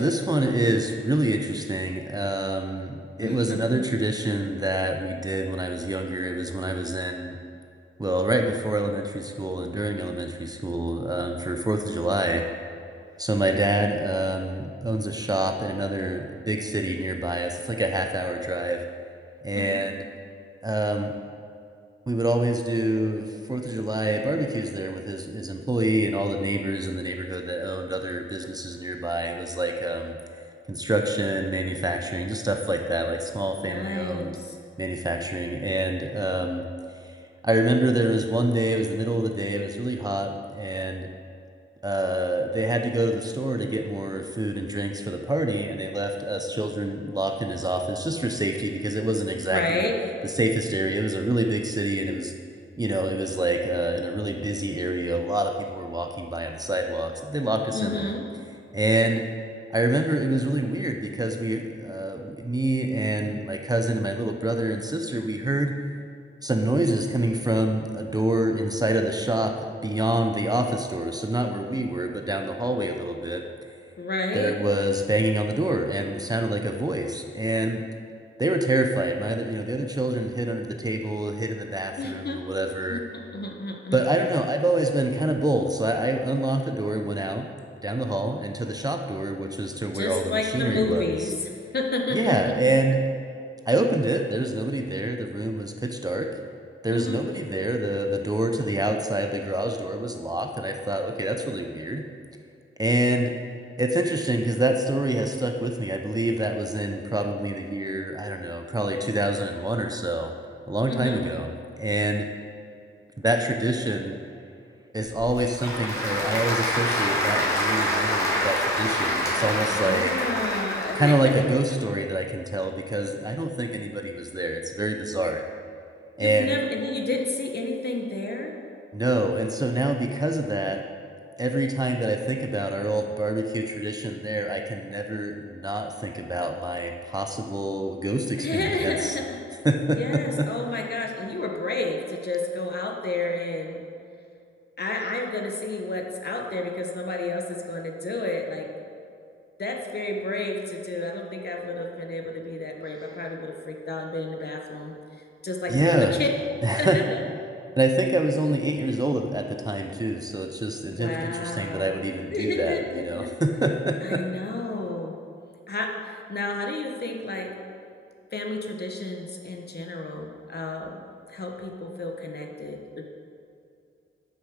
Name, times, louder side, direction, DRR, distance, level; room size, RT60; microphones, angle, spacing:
voice 1, 0.0-7.4 8.0-12.4 13.2-18.8 19.4-20.0 20.6-21.1 22.1-30.2 30.7-34.4 34.8-36.6 36.9-37.2 37.4-41.1 41.8-49.8 50.2-52.3 52.8-58.1 58.7-59.2 59.7-65.7 66.4-73.4 74.3-77.8 78.4-83.0 83.9-87.5 87.8-91.1 92.1-93.0 93.7-96.3 96.8-102.0 102.8-103.3 103.8-110.3 110.7-111.5 111.8-112.3 113.2-114.2 114.9-120.1 120.9-125.4 126.2-126.5 128.9-130.8 131.4-139.2 139.6-140.5 153.0-153.1 155.7-156.1 156.6-157.0 157.8-164.2, right 1 dB, 20° right, 4 dB, 0.5 m, -26 dB
voice 2, 3.2-3.6 19.6-19.8 33.6-34.6 49.5-50.0 57.7-58.3 74.0-74.6 82.0-82.5 82.9-84.0 89.9-92.5 96.9-97.2 110.9-111.3 119.7-121.4 126.2-128.5 138.4-139.4 140.0-143.8 144.8-148.7 149.6-154.9 155.4-156.3 156.8-157.2 160.9-163.3 164.0-165.2 165.7-167.5 168.3-171.0 171.3-173.0, left 2 dB, 50° left, 2 dB, 1.1 m, -30 dB
Applause / Crowd, 115.0-121.5, equal, 15° left, 2.0 m, -26 dB
8.2 x 6.4 x 6.4 m, 2.4 s
wide cardioid pair, 120°, 21 cm